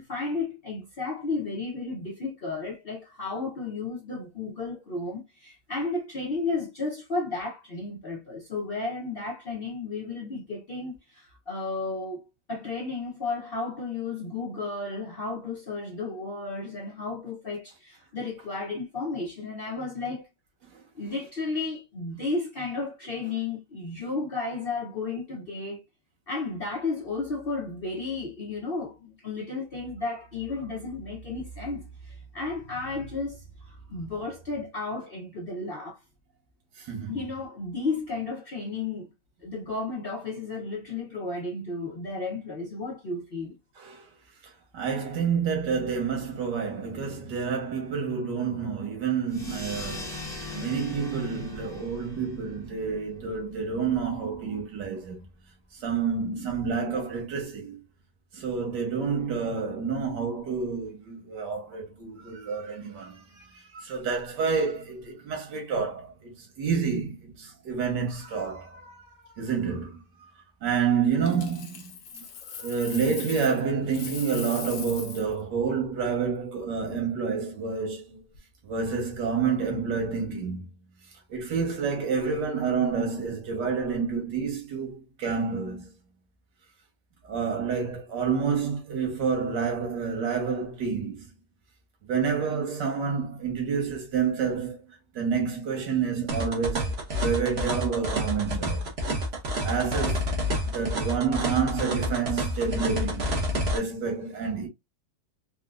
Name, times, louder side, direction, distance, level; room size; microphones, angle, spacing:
voice 1, 0.0-20.3 20.9-25.8 26.3-36.0 37.1-39.1 39.4-43.6, left 3 dB, 50° left, 0.7 m, -33 dB
voice 2, 36.9-37.2 43.8-44.1 44.7-50.2 50.5-55.3 55.8-57.8 58.3-68.9 69.4-70.3 70.6-72.2 72.6-78.2 78.6-80.7 81.3-85.9 87.2-91.2 92.1-94.8 95.2-96.9 97.2-98.9 99.6-100.3 100.7-103.4 103.7-104.7, right 6 dB, 80° right, 1.9 m, -29 dB
sound 1, 49.3-54.4, left 2 dB, 5° left, 0.5 m, -40 dB
Coin (dropping), 71.2-73.6 73.9-75.3 78.2-78.4, left 7 dB, 65° left, 1.1 m, -40 dB
sound 2, 96.3-103.8, equal, 45° right, 1.1 m, -29 dB
4.3 x 2.3 x 2.4 m
omnidirectional pair, 1.8 m